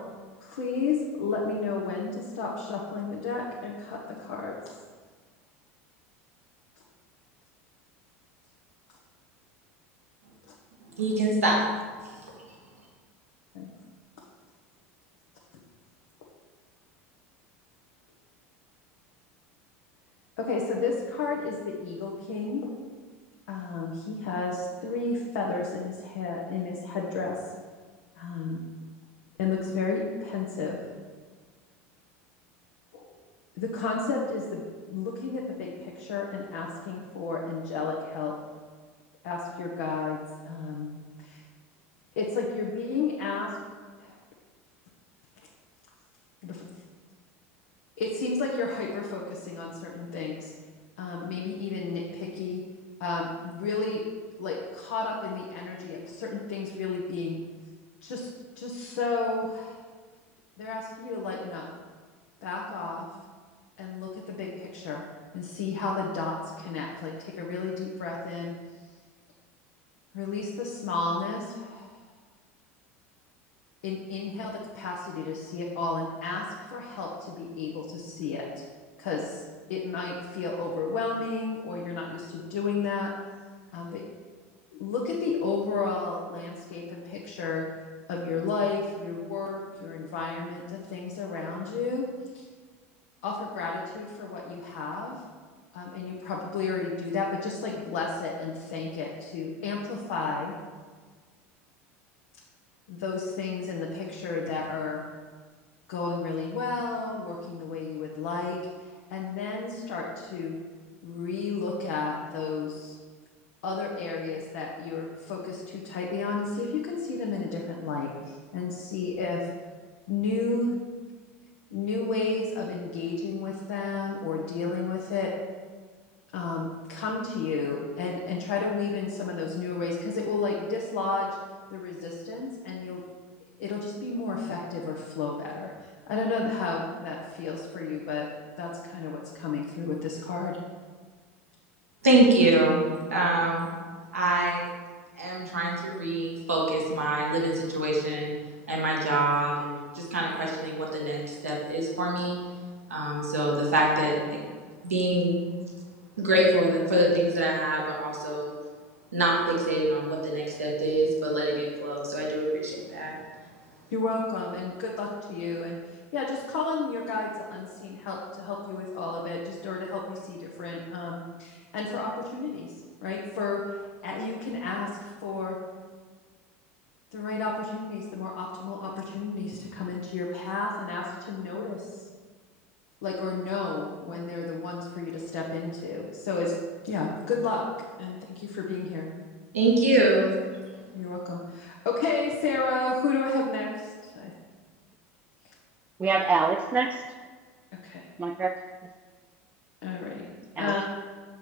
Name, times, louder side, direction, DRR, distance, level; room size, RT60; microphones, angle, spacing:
voice 1, 0.4-4.8 13.5-13.7 20.4-22.7 23.5-27.4 28.2-28.6 29.4-30.8 32.9-33.1 33.5-38.3 39.2-40.2 40.4-40.9 41.2-41.4 42.2-43.6 44.0-44.2 46.4-46.6 48.0-50.5 51.0-52.6 53.0-54.0 54.4-57.4 58.0-58.3 58.6-59.8 60.6-61.7 62.4-63.1 63.8-65.0 65.3-68.5 70.1-71.9 73.8-78.4 79.0-79.4 79.7-83.1 83.7-84.0 84.7-87.6 88.1-92.0 92.3-92.4 93.2-95.1 95.7-100.5 102.9-105.0 105.9-108.6 109.1-110.5 111.0-113.0 113.6-119.5 120.1-120.7 121.7-125.3 126.3-131.4 131.7-133.0 133.6-138.3 138.6-140.6 163.9-172.7 173.0-175.6 177.1-182.1 183.0-186.5 186.8-187.6 188.0-189.1 190.9-194.3 197.8-198.0 199.8-200.3 200.6-200.8, left 4 dB, 70° left, -2 dB, 1.0 m, -32 dB
voice 2, 11.0-11.6 142.0-142.8 143.1-143.7 144.1-144.6 145.2-148.3 148.7-152.4 152.9-154.4 154.8-155.4 156.2-158.5 159.1-163.2 189.5-190.3, right 1 dB, 90° right, -2 dB, 1.4 m, -25 dB
voice 3, 196.0-197.0 198.2-198.6 200.6-200.8, right 4 dB, 20° right, 5 dB, 0.4 m, -26 dB
7.0 x 4.8 x 4.6 m, 1.5 s
hypercardioid pair, 75°, 8 cm